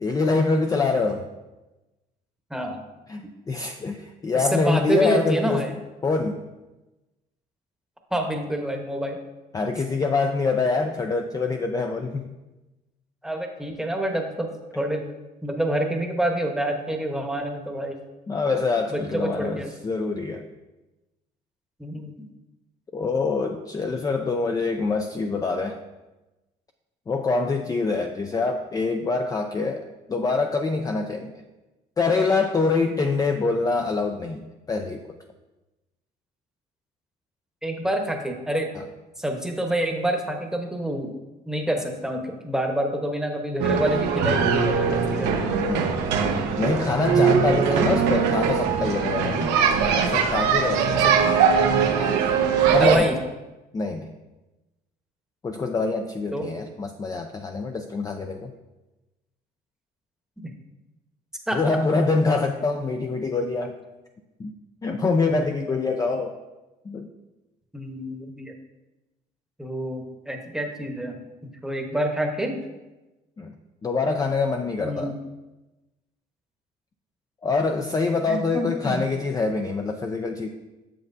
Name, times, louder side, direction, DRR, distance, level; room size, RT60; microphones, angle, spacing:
voice 1, 0.0-1.3 3.1-5.7 6.0-6.4 9.5-12.3 18.3-20.4 22.9-25.8 27.1-31.3 32.0-35.0 38.8-38.9 45.7-45.9 46.6-49.6 49.9-51.1 52.0-52.2 52.7-53.1 53.7-54.1 55.4-58.5 61.5-63.8 64.4-64.6 64.8-66.3 66.9-67.1 73.4-73.6 73.8-75.2 77.4-80.5, left 3 dB, 20° left, 5 dB, 0.4 m, -25 dB
voice 2, 4.3-5.7 8.1-9.2 13.2-15.0 15.4-18.0 18.9-19.7 21.8-22.1 37.6-38.7 39.2-41.1 41.5-45.4 47.5-47.9 51.0-51.3 52.7-53.1 56.3-56.5 61.5-61.8 65.7-65.9 67.7-68.6 69.6-71.2 71.6-72.6 74.8-75.2 78.3-79.0, right 1 dB, 5° right, 3 dB, 1.0 m, -27 dB
sound 1, 43.6-53.0, right 6 dB, 85° right, 0.9 m, -21 dB
7.5 x 7.0 x 2.6 m, 1.1 s
cardioid pair, 110°, 17 cm